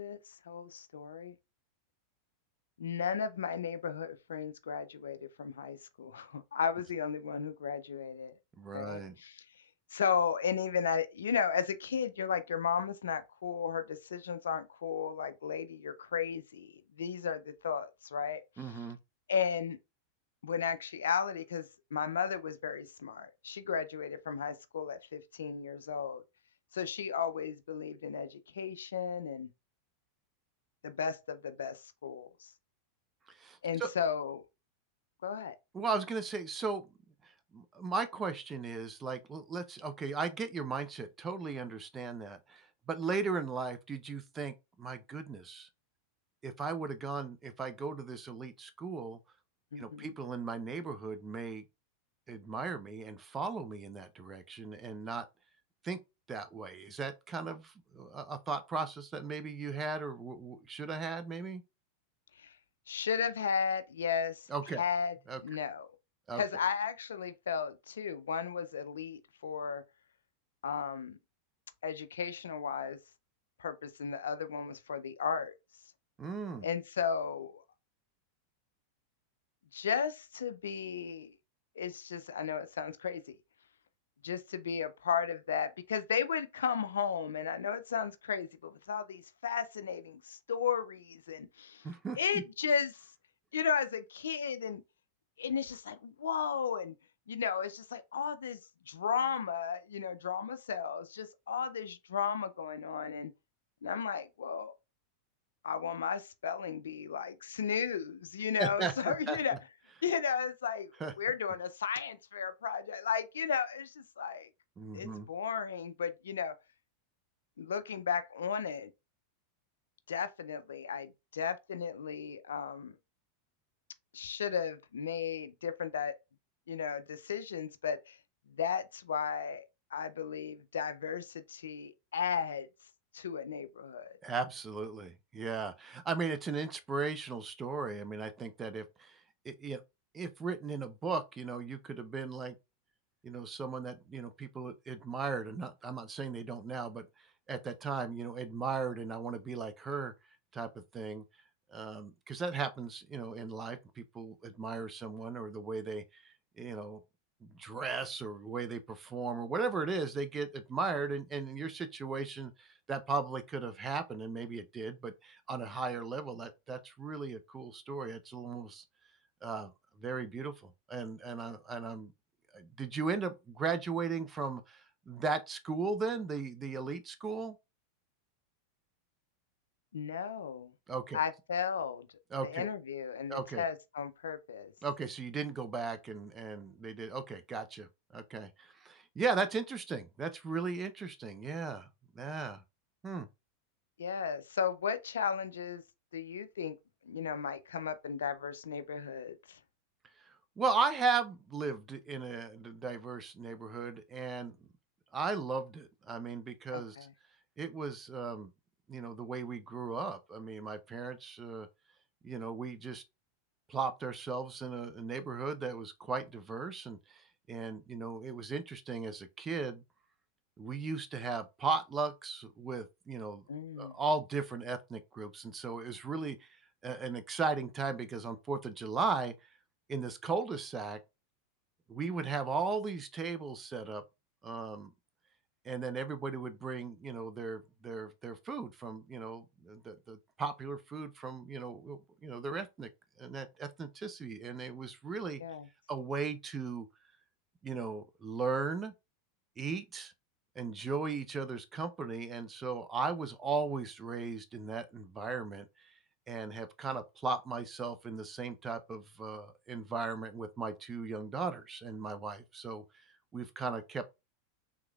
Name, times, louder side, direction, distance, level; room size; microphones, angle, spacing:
voice 1, 0.0-1.3 2.8-8.3 8.7-9.4 9.9-18.9 19.3-19.8 20.4-26.2 26.7-29.5 30.8-32.5 33.6-34.5 35.2-35.6 49.7-50.1 62.4-62.5 62.9-64.5 64.8-65.1 65.4-65.9 66.3-69.8 70.6-71.2 71.8-73.0 73.6-75.5 76.6-77.6 79.7-81.3 81.8-83.3 84.2-91.9 92.2-93.0 93.5-94.8 95.4-96.9 97.3-98.6 98.9-103.3 103.8-104.7 105.6-109.6 110.0-110.9 111.2-114.5 114.9-116.5 117.6-118.9 120.1-123.0 124.1-126.1 126.7-128.2 128.6-129.6 129.9-132.7 133.1-134.2 179.9-180.7 181.1-182.1 182.4-184.7 194.0-195.8 196.1-196.8 197.1-199.6 206.7-207.1 223.5-224.0 245.4-245.7, left 7 dB, 90° left, 0.4 m, -34 dB
voice 2, 8.6-9.1 18.6-19.0 33.4-33.9 35.7-36.9 37.2-45.7 46.4-49.2 49.8-51.6 52.3-55.2 55.8-56.0 56.3-61.6 64.5-64.8 65.3-65.4 66.3-66.4 76.2-76.7 91.8-92.4 108.6-109.4 111.0-111.1 114.8-115.3 134.2-139.8 140.1-142.6 143.2-147.1 147.5-150.1 150.5-151.2 151.7-157.0 157.4-168.8 169.4-169.7 170.0-172.1 172.5-177.6 180.9-181.2 182.3-182.7 183.3-183.6 184.8-191.9 192.2-192.6 193.0-193.3 200.3-204.6 205.1-207.0 207.6-208.5 208.9-211.7 212.2-213.0 213.7-219.8 220.6-223.4 223.8-226.5 226.8-229.3 229.9-231.0 231.9-234.0 234.4-234.9 235.6-242.9 243.2-245.4 245.9-246.9 247.6-248.9 249.6-250.1 250.6-255.7 256.3-262.8 263.3-264.1, right 4 dB, 25° right, 0.5 m, -37 dB
3.5 x 3.1 x 2.3 m
hypercardioid pair, 110°, 0 cm